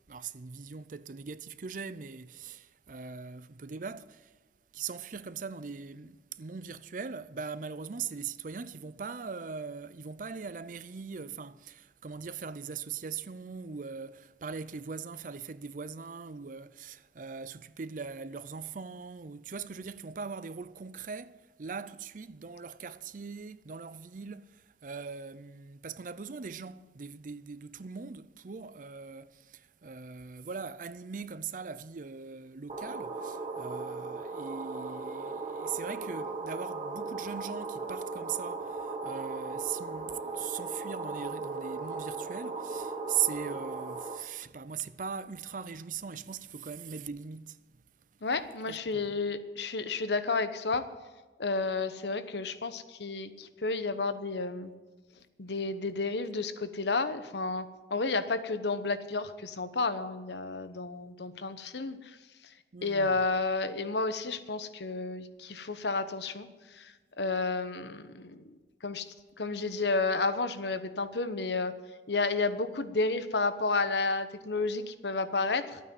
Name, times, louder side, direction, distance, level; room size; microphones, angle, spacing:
voice 1, 0.1-4.3 4.7-47.8 48.7-49.2 62.7-63.2, right 6 dB, 45° right, 0.5 m, -40 dB
sound 1, 32.7-44.2, right 3 dB, 30° right, 1.5 m, -37 dB
voice 2, 48.2-50.9 51.4-54.7 55.4-62.1 62.8-66.5 66.7-66.9 67.2-68.3 68.8-69.1 69.4-71.7 72.1-75.8, left 3 dB, 75° left, 1.0 m, -31 dB
12.5 x 9.1 x 9.3 m
head